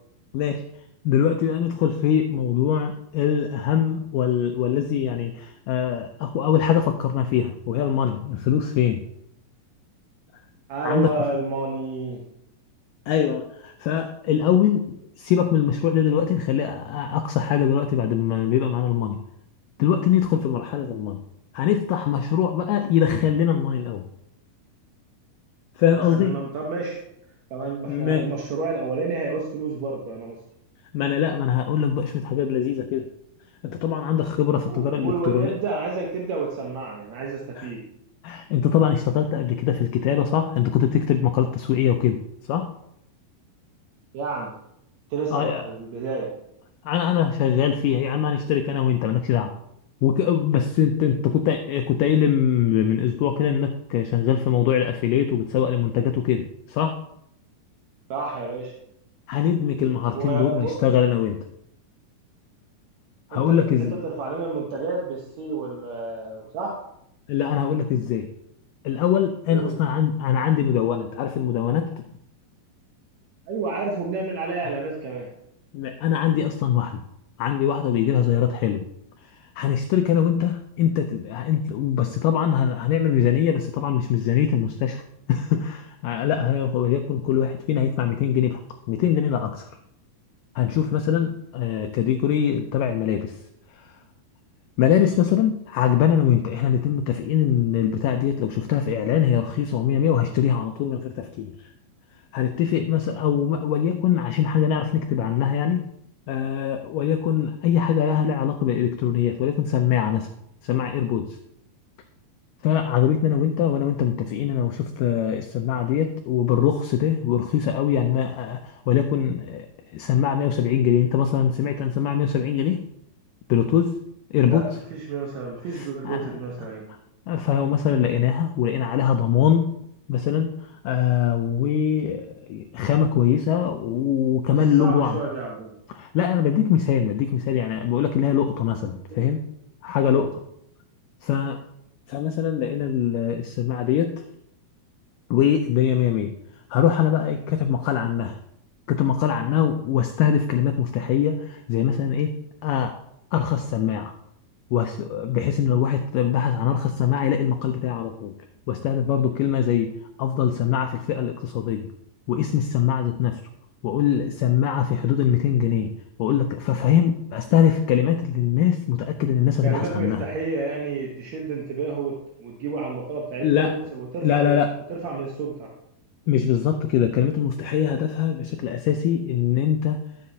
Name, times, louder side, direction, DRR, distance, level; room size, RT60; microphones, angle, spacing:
voice 1, 1.1-9.0 10.8-11.1 13.1-14.9 15.2-19.2 19.8-21.2 21.5-24.0 25.8-26.4 27.9-28.3 30.9-33.1 33.6-35.5 37.6-37.7 38.2-42.2 42.5-42.7 45.3-45.7 46.9-49.5 50.0-57.0 59.3-61.4 63.3-64.0 67.3-68.3 68.8-72.0 75.7-77.0 77.4-78.9 79.6-85.0 85.3-88.6 88.9-89.6 90.6-93.4 94.8-101.5 102.3-105.9 106.3-110.3 110.6-111.4 112.6-119.7 119.9-122.8 123.5-124.0 124.3-124.7 125.7-126.3 127.3-129.7 130.1-130.6 130.8-135.2 135.9-139.4 139.8-140.3 141.2-141.6 142.1-144.2 145.3-146.3 146.7-148.4 148.9-152.3 152.6-152.9 153.3-154.1 154.7-158.3 158.7-159.9 160.2-161.9 162.3-163.4 163.8-165.9 166.2-170.2 173.4-173.7 174.2-174.7 176.3-180.0, left 9 dB, 90° left, 5 dB, 1.9 m, -22 dB
voice 2, 10.7-12.3 26.1-27.0 27.5-30.4 34.7-37.9 44.1-44.5 45.1-46.3 58.1-58.8 60.1-60.8 63.3-66.8 69.5-69.7 73.5-75.3 124.5-126.9 134.5-135.8 139.1-139.3 140.0-140.2 169.6-174.6 174.9-175.7, right 4 dB, 65° right, -2 dB, 1.8 m, -30 dB
11.5 x 7.6 x 2.8 m, 0.76 s
omnidirectional pair, 4.4 m